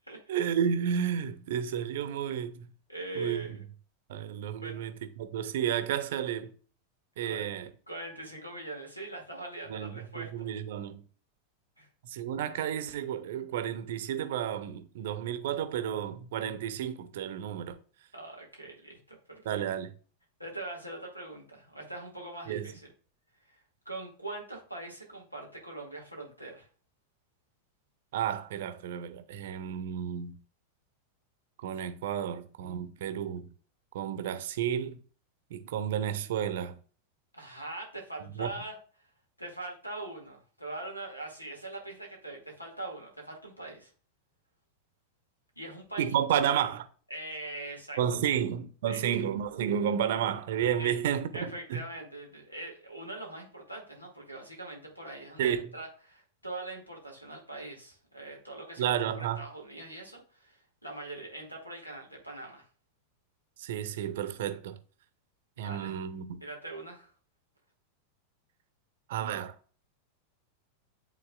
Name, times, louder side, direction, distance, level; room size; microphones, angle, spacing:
voice 1, 0.3-2.7 3.2-3.4 4.1-6.5 7.2-7.7 9.7-11.0 12.1-17.8 19.4-19.9 22.5-22.7 28.1-30.4 31.6-33.5 33.9-35.0 35.5-36.7 38.4-38.5 46.0-46.8 48.0-51.8 55.4-55.7 58.8-59.4 63.6-64.8 65.6-66.4 69.1-69.5, right 9 dB, 55° right, 0.7 m, -31 dB
voice 2, 2.9-3.6 4.6-4.8 7.2-10.5 11.8-11.9 18.1-19.6 20.4-22.9 23.5-23.6 23.9-26.7 37.3-39.1 39.4-43.9 45.6-46.4 47.1-48.0 48.3-48.4 48.9-49.0 50.8-51.0 51.3-62.7 65.6-66.0 66.4-67.1, right 2 dB, 90° left, 2.1 m, -42 dB
11.5 x 3.9 x 2.4 m
figure-of-eight pair, 90°, 0 cm